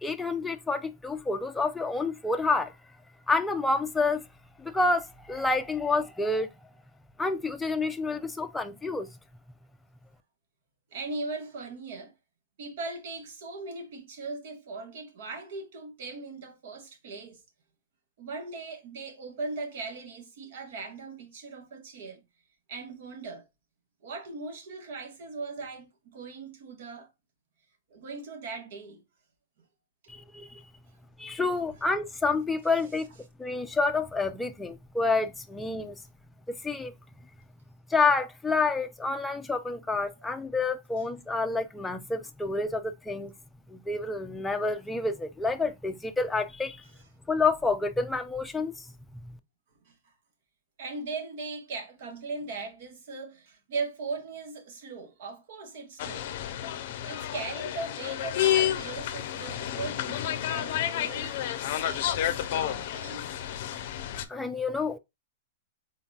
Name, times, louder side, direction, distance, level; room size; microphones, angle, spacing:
voice 1, 0.0-2.7 3.3-4.2 4.6-6.5 7.2-9.1 30.1-30.6 31.2-33.1 33.4-36.0 36.5-36.9 37.9-43.3 43.7-46.8 47.3-49.4 64.3-65.0, left 3 dB, 10° left, 0.5 m, -28 dB
voice 2, 10.9-12.1 12.6-17.4 18.2-22.2 22.7-23.4 24.0-27.1 27.9-29.0 30.0-30.2 49.8-49.9 50.8-56.3 57.0-63.5 63.8-63.9, right 3 dB, 65° right, 1.4 m, -39 dB
sound 1, 56.0-64.3, left 11 dB, 60° left, 0.5 m, -30 dB
3.9 x 3.9 x 2.4 m
hypercardioid pair, 125°, 0 cm